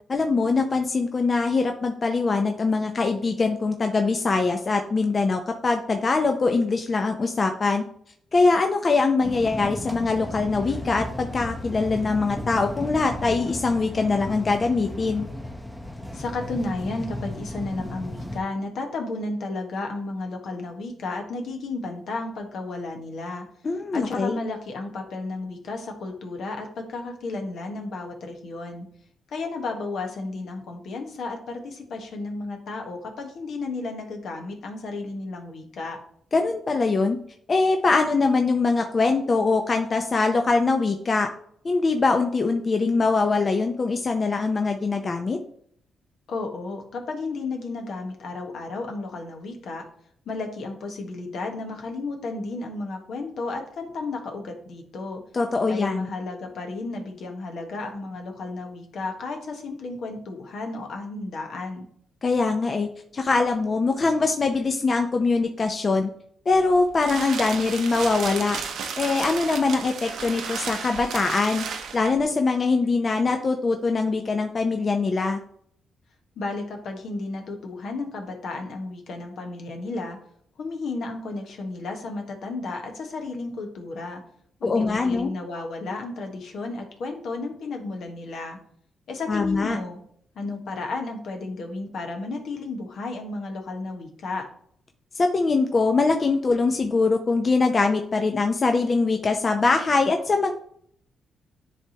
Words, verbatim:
Alam mo, napansin ko na hirap magpaliwanag ang mga kaibigan kong taga Visayas at Mindanao kapag Tagalog o English lang ang usapan. Kaya ano kaya ang mangyayari sa mga lokal na wika at pagkakakilala ng mga tao kung lahat ay isang wika na lang ang gagamitin? Sa katunayan, kapag isa na lang ang wika, natatabunan talaga ang mga lokal na wika at nagiging banta ang pagkawala nila. Hmm, At saka okay. malaki ang papel ng wika sa kultura at pagkakakilanlan ng bawat rehiyon. Kaya nababawasan din ang kumpiyansa at partisipasyon ng mga tao kapag hindi na nila nagagamit ang sarili nilang wika. Ganun pala yun? Eh, paano naman yung mga kwento o kanta sa lokal na wika? Hindi ba unti-unti ring mawawala yun kung isa na lang ang mga ginagamit? Oo, kapag hindi na ginagamit araw-araw ang lokal na wika, malaki ang posibilidad na makalimutan din ang mga kwento at kantang nakaugat dito. Totoo Kaya yan. mahalaga pa rin na bigyang halaga ang mga lokal na wika kahit sa simpleng kwentuhan o handaan. Kaya nga eh. Tsaka alam mo, mukhang mas mabilis nga ang komunikasyon, pero parang ang dami ring mawawala. Eh, ano naman ang epekto nito sa kabataan, lalo na sa mga hindi na natututo ng wika ng pamilya nila? Bale kapag hindi natutuhan ng kabataan ang wika ng pamilya nila, humihina ang koneksyon nila sa matatanda at sa sariling kultura. Oo nga, Unti-unti no? ring nawawala ang tradisyon at kwento ng pinagmulan nila. E sa tingin Tama. mo, anong paraan ang pwedeng gawin para manatiling buhay ang mga lokal na wika? Sa tingin ko, malaking tulong siguro kung ginagamit pa rin ang sariling wika sa bahay at sa mga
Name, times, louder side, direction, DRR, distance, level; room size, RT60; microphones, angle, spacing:
voice 1, 0.1-7.8 8.3-15.3 23.6-24.3 36.3-37.2 37.5-41.3 41.6-45.4 55.3-56.1 62.2-66.1 66.5-68.6 69.0-71.6 71.9-75.4 84.6-85.3 89.3-89.8 95.1-100.5, left 3 dB, 40° left, 4 dB, 0.6 m, -23 dB
sound 1, 9.2-18.4, left 1 dB, 5° left, 0.8 m, -35 dB
voice 2, 16.1-23.4 23.9-28.9 29.3-36.0 46.3-49.8 50.2-55.2 55.7-61.8 76.3-80.2 80.6-84.2 84.6-88.6 89.1-90.0 90.3-94.5, left 3 dB, 70° left, 3 dB, 1.3 m, -33 dB
sound 2, 66.5-72.2, right 6 dB, 80° right, 0.8 m, -33 dB
10.0 x 3.5 x 2.9 m, 0.64 s
cardioid pair, 85°, 0 cm